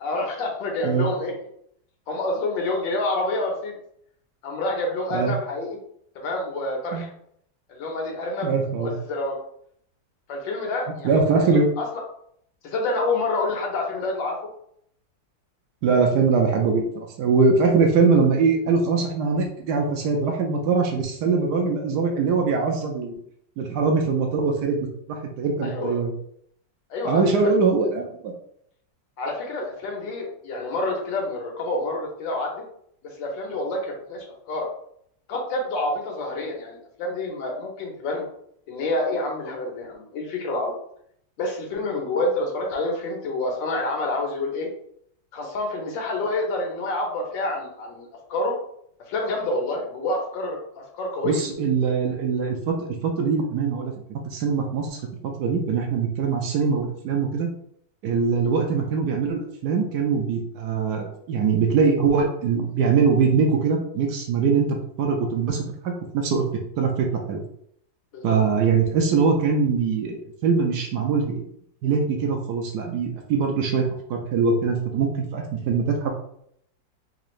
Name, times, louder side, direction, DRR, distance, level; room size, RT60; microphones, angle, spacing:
voice 1, 0.0-1.3 2.1-3.8 4.4-5.8 6.1-7.1 7.7-8.5 8.8-9.4 10.3-11.9 12.6-14.4 25.6-26.0 26.9-27.5 29.2-32.6 33.0-34.7 35.3-38.2 38.7-40.7 41.4-44.7 45.3-48.6 49.1-51.4 58.4-58.6 68.1-68.3, left 2 dB, 75° left, 1 dB, 1.6 m, -28 dB
voice 2, 8.4-8.9 11.0-11.7 15.8-23.1 23.6-24.8 25.1-26.1 27.0-28.3 51.2-57.5 58.0-64.7 65.0-66.4 66.8-67.4 68.2-71.5 71.8-73.8 74.1-76.2, right 5 dB, 75° right, 2 dB, 1.1 m, -22 dB
3.7 x 2.5 x 3.1 m, 0.69 s
omnidirectional pair, 2.0 m